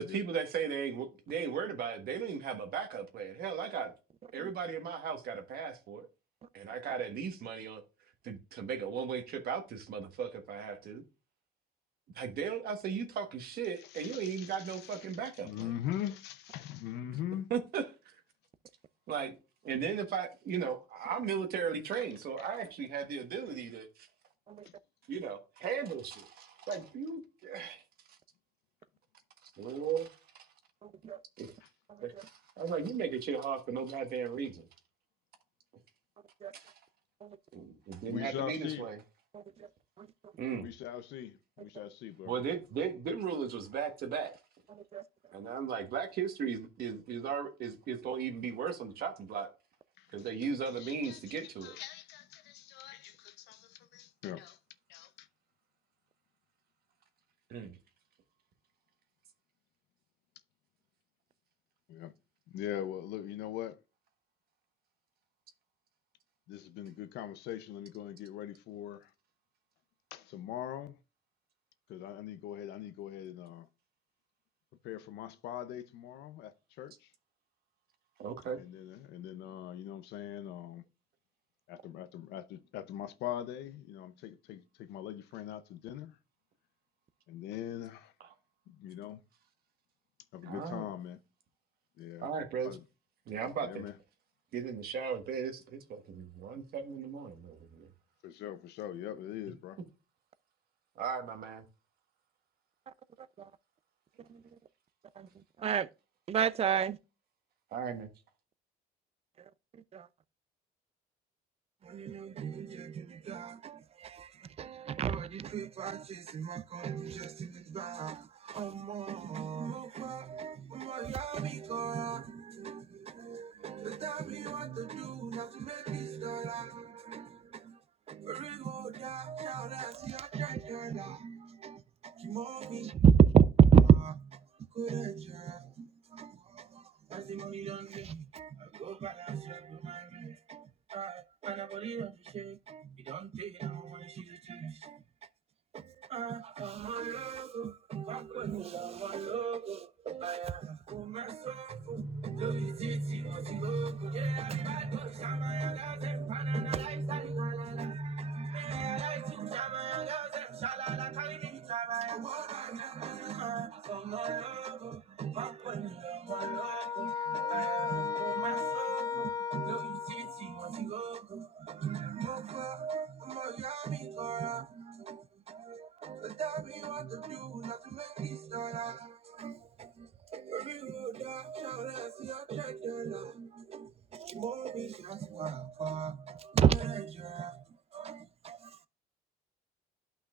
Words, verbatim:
The people that say they ain't they ain't worried about it, they don't even have a backup plan. Hell, I got everybody in my house got a passport, and I got at least money on to, to make a one way trip out this motherfucker if I have to. Like they don't. I say you talking shit, and you ain't even got no fucking backup plan. Mm-hmm. Mm-hmm. Like, and then if I, you know, I'm militarily trained, so I actually have the ability to, you know, handle shit. Like you. Well, I was like, you making shit hard for no goddamn reason. It didn't we have to be this way. Mm. We shall see. We shall see, bro. Well, them, them, them rulers was back to back, and I'm like, Black history is is is, our, is, is going to even be worse on the chopping block because they use other means to get to it. Can you cook something for me? Yeah. No, no. Mm. Yeah. Yeah. Well, look, you know what? This has been a good conversation. Let me go and get ready for tomorrow because I, I need to go ahead. I need to go ahead and uh, prepare for my spa day tomorrow at church. Okay. And then, and then, uh, you know what I'm saying? Um, after after after after my spa day, you know, I'm take take take my lady friend out to dinner, and then, you know, have a good time, man. Yeah. All right, brother. Yeah, I'm about yeah, to man. get in the shower. Bed. It's, it's about to be one something in the morning over here. For sure, for sure. Yep, it is, bro. All right, my man. All right. Bye, Ty. All right, man. So tell me what to do not to make this dollar. Rigo down, now that's your treasure. Keep moving, good nature. As the money don't take, I go balance up with my man. Alright, and the body don't shake. You don't take, I don't want to see the cheese. Ah, I'm a logo, I'm going to love my logo. I am for my soul. Do you see what you go? Yeah, I'm bad boy, Shama, and girls and banana lifestyle, banana. Yeah, I like to Shama, and girls and shalala, calling me Shama. Ah, for my logo, I'm going to love my logo. I am for my soul. Do you see what you go? I'm a yummy girl. So tell me what to do not to make this dollar. Every road that shall I see your treasure. More be shots for a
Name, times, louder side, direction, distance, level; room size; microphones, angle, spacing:
voice 1, 0.0-3.9 4.3-6.1 6.5-7.8 8.2-11.0 12.1-15.7 17.5-18.2 19.1-19.4 19.6-24.1 25.1-27.8 29.4-30.2 31.4-31.5 32.0-34.6 36.5-36.8 37.5-39.0 40.4-40.7 42.3-44.4 45.3-49.5 50.1-51.7 57.5-57.8 78.2-78.6 90.4-90.8 92.2-92.8 93.3-93.8 94.5-97.9 101.0-101.6 107.7-108.1, right 7 dB, 65° right, 1.4 m, -37 dB
voice 2, 13.8-15.1 15.4-17.5 22.4-22.5 31.6-31.7 38.1-38.9 40.6-42.3 50.0-50.3 50.8-54.6 54.9-55.3 61.9-62.1 62.5-63.8 66.5-69.1 70.1-71.0 71.9-73.7 74.8-77.1 78.6-80.8 81.7-86.2 87.3-88.1 88.7-89.2 90.3-91.2 92.0-92.3 92.6-92.8 93.6-94.0 98.2-99.8, left 11 dB, 80° left, 0.7 m, -42 dB
voice 3, 30.8-31.2 36.4-36.5 37.2-37.3 39.3-39.4 40.0-40.1 44.9-45.0 103.4-103.5 104.3-104.4 105.2-105.3 105.6-105.9 106.3-107.0 109.9-110.1 111.8-127.8 128.1-134.4 134.8-136.8 137.1-145.0 145.7-145.8 146.1-187.6 187.9-188.9, right 7 dB, 35° right, 0.5 m, -35 dB
sound 1, 151.7-159.6, right 1 dB, 85° right, 2.5 m, -37 dB
sound 2, 166.3-170.7, left 7 dB, 20° left, 0.3 m, -35 dB
11.5 x 5.6 x 2.4 m
cardioid pair, 110°, 17 cm